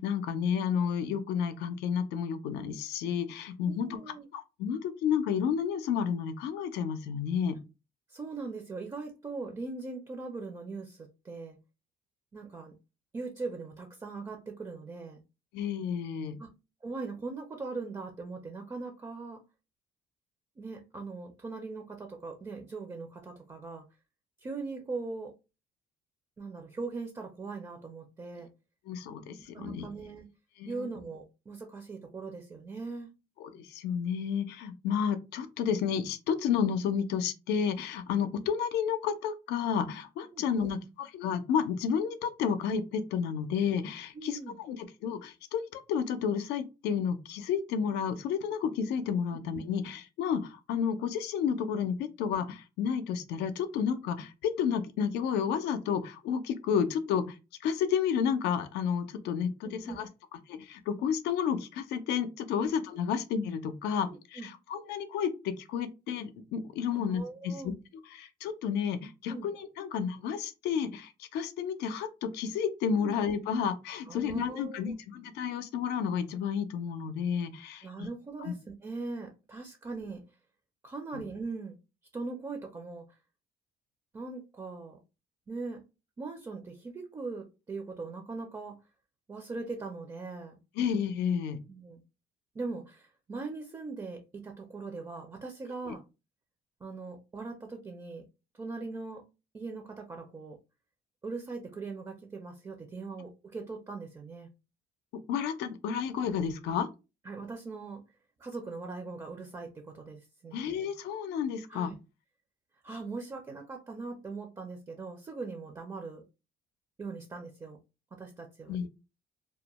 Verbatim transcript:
なんかね、あの、良くない関係になっても良くないし、もうほんと、かうん。今今時なんかいろんなニュースもあるので考えちゃいますよね。そうなんですよ。意外と隣人トラブルのニュースって、なんか YouTube でもたくさん上がってくるので、ええ。あ、怖いな、こんなことあるんだって思って、なかなかね、あの、隣の方とか、ね、上下の方とかが、急にこう、なんだろう、表現したら怖いなと思って、うん、そうですなかなよね。かね、言うのも難しいところですよね。そうですよね。まあ、ちょっとですね、一つの望みとして、あの、お隣の方が、ワンちゃんのうん、鳴き声が、ま、自分にとっては飼いペットなので、気づかうん。ないんだけど、人にとってはちょっとうるさいっていうのを気づいてもらう、それとなく気づいてもらうために、まあ、あの、ご自身のところにペットがいないとしたら、ちょっとなんか、ペットの鳴き鳴き声をわざと大きくちょっと聞かせてみる、なんか、あの、ちょっとネットで探すとかで録音したものを聞かせて、ちょっとわざと流してみるとか、うんうん。こんなに声って聞こえているもんなんですよああ、っていうの、ちょっとね、うん。逆になんか流して聞かしてみて、はっと気づいてもらえば、それがなんかね、あ自分で対応してもらうのが一番いいと思うので、いあ、ないるほどかも。ですね。確かに、かなり、うん、人の声とかも、なんか、ね、マンションって響くっていうことをなかなか忘れてたので、ええええええ。うん。でも、前に住んでいたところでは、私が、あの、笑った時に、隣の家の方からこう、うるさいってクレームが来てますよって電話を受け取ったんですよね。笑った笑い声がですか？はい、私の家族の笑い声がうるさいっていうことですね。ええ、そうなんですか。はい。ああ、申し訳なかったなって思ったんですけど、すぐにもう黙るようにしたんですよ、私たちは。ね。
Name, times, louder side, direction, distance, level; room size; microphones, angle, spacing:
voice 1, 0.0-3.9 4.3-7.6 15.5-16.4 28.9-29.9 30.6-30.9 33.4-57.4 57.6-60.1 60.5-67.7 68.1-77.9 81.1-81.2 90.8-91.6 95.9-96.0 105.3-106.9 110.5-111.9 118.7-118.9, left 7 dB, 80° left, 0.4 m, -31 dB
voice 2, 3.7-4.2 8.1-11.6 12.3-12.7 13.1-15.2 16.4-16.5 16.8-19.4 20.6-23.8 24.4-25.3 26.4-28.5 29.5-30.3 30.6-33.1 40.3-40.8 44.1-44.6 49.3-49.4 59.6-60.0 62.6-62.7 64.0-64.5 66.9-67.7 69.3-69.5 73.0-73.1 74.1-74.8 77.8-80.2 80.8-81.8 82.1-83.0 84.1-85.0 85.5-85.8 86.2-88.8 89.3-90.6 91.7-92.0 92.5-96.0 96.8-98.2 98.5-99.2 99.5-100.6 101.2-104.5 107.2-108.0 108.4-110.8 111.7-111.9 112.8-116.2 117.0-117.8 118.1-118.8, right 3 dB, 20° right, 0.4 m, -40 dB
2.3 x 2.1 x 2.9 m
cardioid pair, 110°, 17 cm